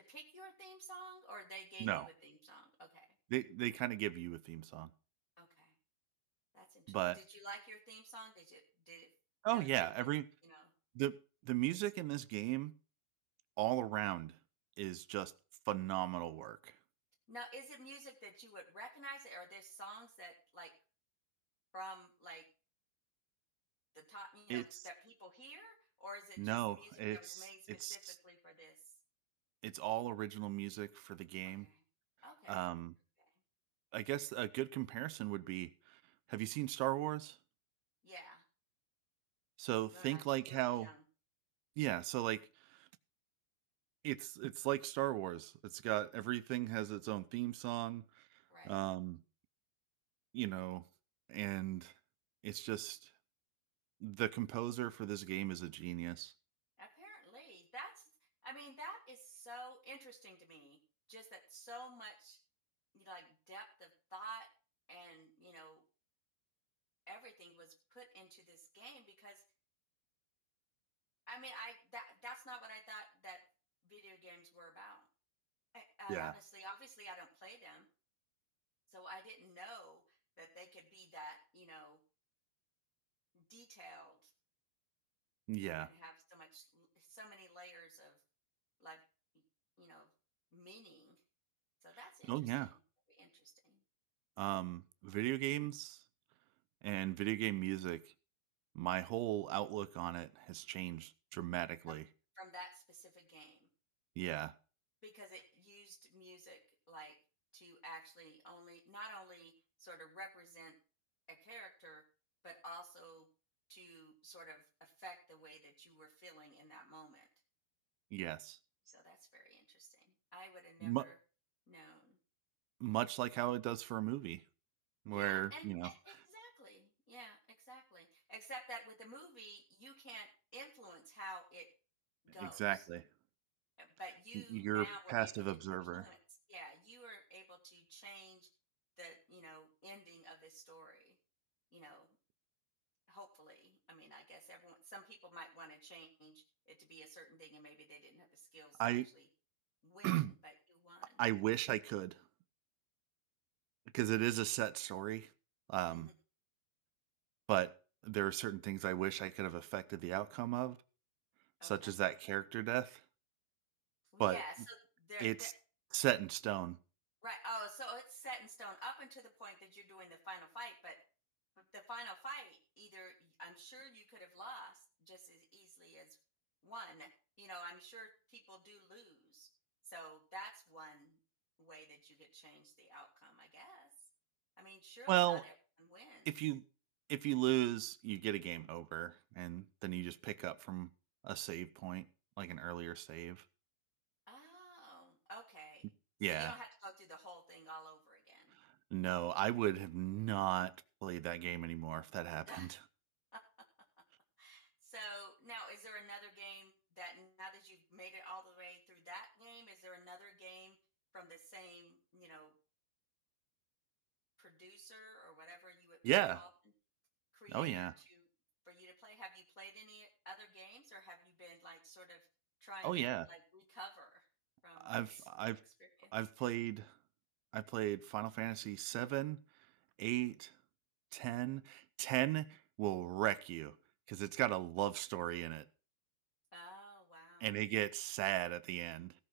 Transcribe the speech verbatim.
Pick your theme song or they gave you No. a theme song? Okay. They they kinda give you a theme song. Okay. That's interesting. But Did you like your theme song? Did you did it Oh, feel yeah, good? every You know? the the music in this game, all around, is just phenomenal work. Now, is it music that you would recognize, or are there songs that, like, from, like the top you know, It's that people hear? Or is it just No, music that was it's made it's specifically for this? it's all original music for the game. Okay. Okay. Um, Okay. I guess a good comparison would be have you seen Star Wars? Yeah. So, When I think was like really how young. Yeah, so, like it's it's like Star Wars. It's got everything has its own theme song, Right. um you know, and it's just the composer for this game is a genius. Apparently, that's I mean, that is so interesting to me, just that so much, you know, like, depth of thought and, you know everything was put into this game because I mean, I that that's not what I thought that video games were about. I I Yeah. honestly obviously, I don't play them so I didn't know that they could be that, you know detailed Yeah. and have so much l so many layers of, like, y you know, meaning. So that's Oh, yeah. interesting, very interesting. Um, video games and video game music, my whole outlook on it has changed From dramatically. from that specific game. Yeah. Because it used music, like, to actually only not only sort of represent a character, but also to sort of affect the way that you were feeling in that moment. Yes. So that's very interesting. I would have Mu never known. much like how it does for a movie, Yeah, where, and you know e exactly. Yeah, exactly. Except that with the movie, you can't influence how it goes. Exactly. Uh, but Y you you're a now were able passive to observer. influence Yeah, you were able to change the, you know, ending of this story, you know, hopefully. I mean, I guess everyone some people might wanna change it to be a certain thing, and maybe they didn't have the skills to I actually win, but you won. I wish I could. Because it is a set story, um Mhm. but there are certain things I wish I could have affected the outcome of, such as Okay. that character death. Well, But yeah, so there it's there set in stone. Right, oh, so it's set in stone up until the point that you're doing the final fight, but but the final fight, either y I'm sure you could have lost just as easily as won, you know, I'm sure people do lose. So that's one way that you could change the outcome, I guess. I mean, surely not Well, everyone if wins. you if you lose, you get a game over, and then you just pick up from a save point, like an earlier save. Oh, okay. M So you don't yeah. have to go through the whole thing all over again. No, I would have not played that game anymore if that happened. So, now is there another game that now that you've made it all the way through that game, is there another game from the same, you know producer or whatever you would wanna Yeah. call them, Oh, creator yeah. to for you to play? Have you played any other games, or have you been, like, sort of trying Oh, to, yeah. like, recover from I've this I've experience? I've played I played Final Fantasy seven, eight, ten. ten will wreck you 'cause it's got a love story in it. Oh, and wow. it gets sad at the end.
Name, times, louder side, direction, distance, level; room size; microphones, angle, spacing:
voice 1, 0.0-3.1 5.4-5.7 6.5-9.1 9.5-10.1 10.4-10.7 17.3-20.7 21.7-22.5 23.9-28.7 31.4-31.8 32.2-32.6 38.0-38.4 39.9-41.0 48.5-48.8 56.8-58.1 58.4-60.8 61.1-62.4 62.9-64.5 64.9-65.8 67.1-69.4 71.3-73.4 73.8-75.0 75.7-77.8 78.9-82.0 83.3-84.3 85.8-88.1 88.8-89.0 89.8-90.1 90.5-91.2 91.8-92.7 93.2-93.8 101.9-102.0 102.3-103.6 105.0-106.6 106.9-107.2 107.5-109.5 109.8-110.7 111.3-112.0 112.4-113.3 113.7-117.3 118.8-120.0 120.3-121.2 121.7-122.2 125.1-131.7 132.2-132.9 133.8-136.2 136.5-138.5 139.0-141.1 141.7-142.1 143.1-149.2 149.8-151.2 155.9-156.1 161.6-162.0 164.1-165.5 167.2-171.0 171.6-176.1 176.6-179.5 179.9-181.2 181.6-183.9 184.6-185.5 185.8-186.3 194.3-195.9 196.2-198.5 202.5-202.7 203.3-203.5 204.4-210.7 211.1-212.5 214.4-216.0 216.3-216.5 217.3-218.2 218.6-222.3 222.6-224.2 224.6-225.3 225.6-226.1 226.4-226.5 236.5-237.5, right 2 dB, 50° left, 1.0 m, -52 dB
voice 2, 3.3-4.9 6.9-7.2 9.4-10.3 11.0-11.2 11.4-12.7 13.6-14.4 14.8-15.3 15.7-16.7 24.5-24.6 26.4-28.2 29.6-31.7 32.5-32.9 33.9-35.7 36.3-37.4 39.6-40.9 41.8-42.4 44.0-48.0 48.7-49.2 50.3-50.8 51.3-51.9 52.4-53.1 54.0-56.3 76.1-76.3 85.5-85.9 92.3-92.8 94.4-96.0 96.8-98.0 98.8-102.0 104.2-104.5 118.1-118.6 120.8-121.1 122.8-124.4 125.1-125.9 132.4-133.0 134.3-136.1 148.8-149.1 150.0-150.3 151.2-152.2 153.9-155.3 155.7-156.1 157.5-157.7 158.0-160.8 161.6-163.0 164.2-164.4 165.2-165.5 165.9-166.8 185.1-185.4 186.3-186.6 187.1-190.9 191.2-192.1 192.4-193.4 196.2-196.5 198.9-200.7 201.0-202.7 216.0-216.4 217.5-217.9 222.8-223.3 224.8-225.6 226.1-226.9 227.5-229.4 230.0-230.5 231.1-233.8 234.1-235.7 237.4-239.1, right 17 dB, 85° right, 3.0 m, -37 dB
17.0 x 6.6 x 5.8 m
omnidirectional pair, 5.3 m